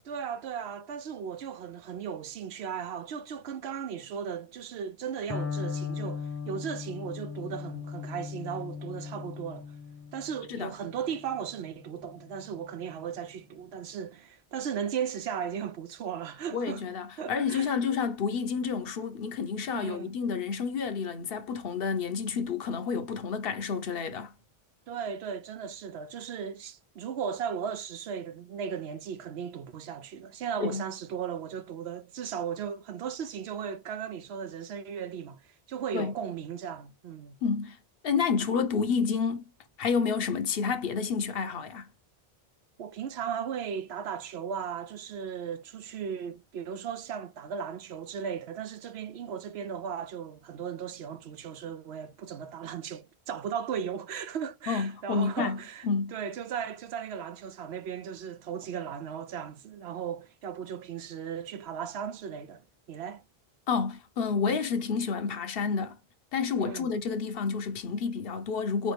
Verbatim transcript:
对啊，对啊，但是我就很很有兴趣爱好，就就跟刚刚你说的，就是真的要有热情，就有热情我就读得很很开心，然后我读的差不多了。但是是的，有很多地方我是没读懂的，但是我肯定还会再去读，但是但是能坚持下来已经很不错了。我也觉得，而且就像就像读《易经》这种书，你肯定是要有一嗯。定的人生阅历了，你在不同的年纪去读，可能会有不同的感受之类的。对对，真的是的，就是如果在我二十岁的那个年纪，肯定读不下去的。现在我对，三十多了，我就读的，至少我就很多事情就会，刚刚你说的人生阅历嘛，就会有对，共鸣，这样，嗯。嗯，那那你除了读《易经》，还有没有什么其他别的兴趣爱好呀？我平常还会打打球啊，就是出去，比如说像打个篮球之类的。但是这边英国这边的话，就很多人都喜欢足球，所以我也不怎么打篮球，找不到队友。哦，然后，我明白。嗯。对，就在就在那个篮球场那边，就是投几个篮，然后这样子。然后要不就平时去爬爬山之类的。你嘞？哦，嗯，我也是挺喜欢爬山的，但是我住的嗯这个地方就是平地比较多，如果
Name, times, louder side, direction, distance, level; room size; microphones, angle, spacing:
voice 1, 0.0-9.7 10.1-16.8 17.2-17.7 19.7-20.1 24.9-35.4 35.7-37.4 42.8-55.8 56.1-63.2 66.6-66.9, right 7 dB, 80° right, 0.9 m, -36 dB
Electric guitar, 5.3-13.1, left 6 dB, 15° left, 0.6 m, -39 dB
voice 2, 16.5-24.3 30.6-30.8 35.9-36.1 37.4-37.8 38.0-39.4 39.8-41.9 54.7-56.2 63.7-66.0 66.3-68.9, left 5 dB, 65° left, 0.9 m, -29 dB
3.9 x 3.2 x 3.3 m
omnidirectional pair, 1.1 m